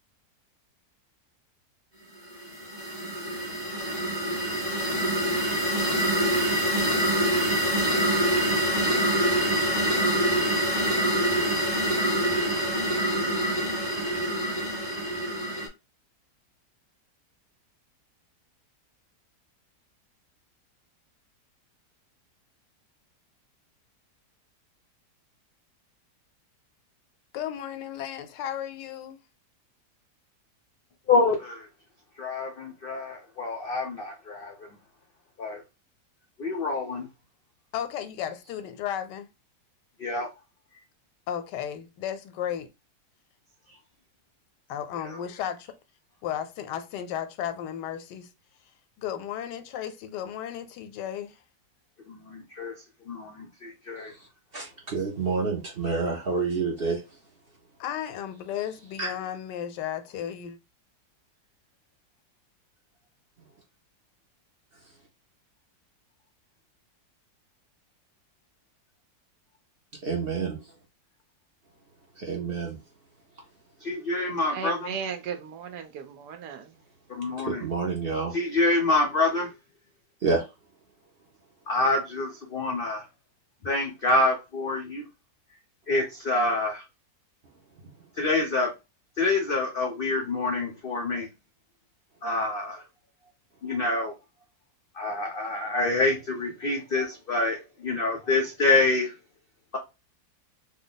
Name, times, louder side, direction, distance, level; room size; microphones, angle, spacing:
sound 1, 2.3-15.7, right 1 dB, 20° right, 1.0 m, -25 dB
voice 1, 27.3-29.2 37.7-39.3 41.3-42.7 44.7-45.8 46.2-48.3 49.0-51.4 57.8-60.6, left 10 dB, 90° left, 1.2 m, -34 dB
voice 2, 31.1-31.7 32.2-34.5 35.4-35.6 36.4-37.1 40.0-40.3 45.0-45.2 52.1-52.7 53.1-54.1 73.8-74.9 77.1-77.7 78.3-79.5 81.7-83.0 83.6-85.0 85.9-86.8 88.2-88.7 89.2-91.3 92.2-92.8 93.6-94.1 95.0-99.1, left 2 dB, 70° left, 0.5 m, -26 dB
voice 3, 54.5-57.0 59.0-59.1 70.0-70.6 72.2-72.8 77.4-78.3 80.2-80.4, right 4 dB, 50° right, 0.7 m, -28 dB
voice 4, 74.5-76.6, right 6 dB, 75° right, 1.2 m, -35 dB
3.1 x 2.2 x 3.8 m
omnidirectional pair, 1.8 m